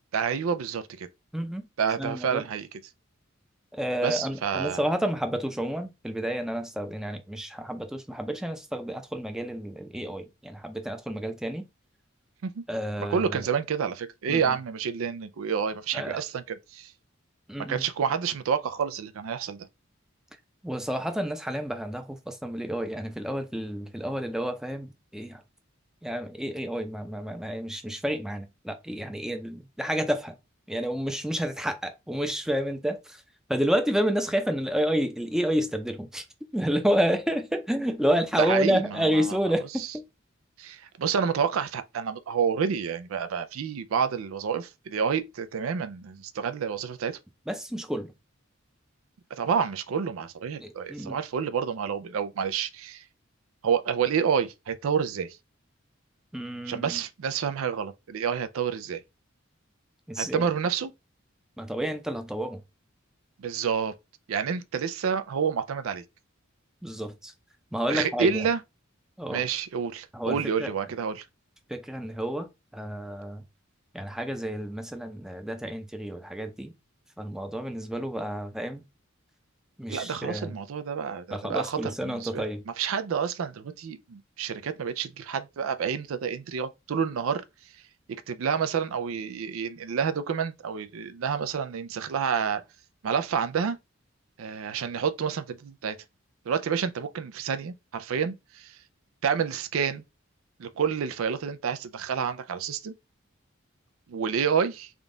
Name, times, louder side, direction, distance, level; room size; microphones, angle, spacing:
voice 1, 0.1-1.1 1.8-2.7 4.0-4.8 12.4-12.6 13.0-16.9 17.6-19.7 38.4-39.4 40.6-47.2 49.4-53.0 53.6-55.4 56.7-59.0 60.2-60.9 63.4-63.9 64.3-66.0 67.9-68.6 69.3-71.3 79.9-81.8 82.1-82.4 82.8-87.4 88.1-92.6 93.0-93.8 94.4-96.0 96.5-98.8 99.2-100.0 100.6-102.9 104.1-104.9, right 7 dB, 85° right, 0.4 m, -29 dB
voice 2, 1.3-1.7 2.0-2.5 3.7-11.7 12.7-13.5 14.3-14.6 15.9-16.2 17.5-17.8 20.6-25.4 26.0-30.3 30.7-33.2 33.5-36.2 36.5-40.0 47.5-48.1 50.6-51.2 56.3-57.0 60.1-60.5 61.6-62.6 66.8-67.3 67.7-68.5 69.2-69.5 70.1-70.7 71.7-73.4 73.9-76.7 77.2-78.8 79.8-80.6 81.3-82.6, equal, 5° right, 0.5 m, -30 dB
3.6 x 2.3 x 3.7 m
head